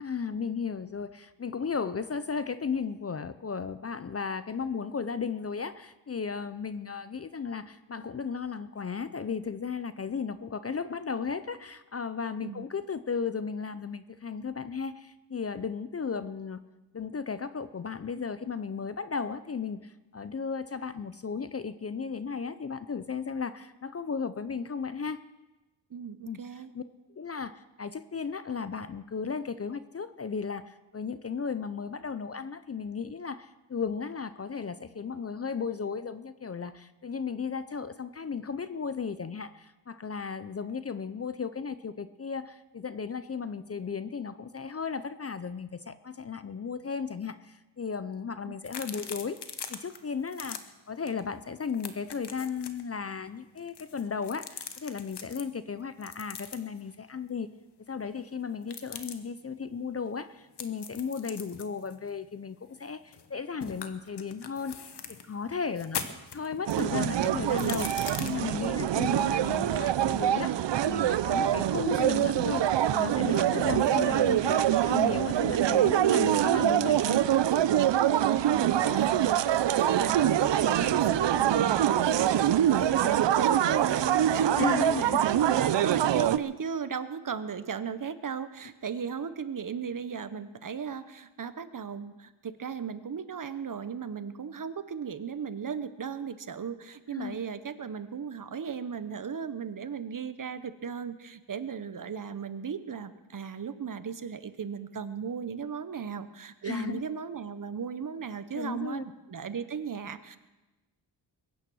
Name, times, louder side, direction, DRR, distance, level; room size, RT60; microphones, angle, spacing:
voice 1, 0.0-16.6 16.9-25.2 26.3-26.4 26.7-26.8 27.2-49.4 49.7-57.5 57.9-72.6 72.9-77.2 84.6-85.2 85.5-85.6 97.1-97.4 106.6-107.0 108.5-109.0, left 5 dB, 35° left, 13 dB, 0.5 m, -35 dB
voice 2, 25.9-26.7 78.3-110.4, right 6 dB, 45° right, 12 dB, 0.9 m, -36 dB
sound 1, 48.6-50.0 50.3-50.6 51.1-51.2 51.5-52.8 53.6-55.4 56.0-56.8 58.6-59.1 60.6-63.3 63.6-65.3 65.7-68.3, left 6 dB, 60° left, 1.3 m, -41 dB
Puji Market in Kunming, 66.7-86.4, right 11 dB, 65° right, 0.6 m, -25 dB
22.0 x 9.7 x 6.2 m, 1.1 s
wide cardioid pair, 125°, 46 cm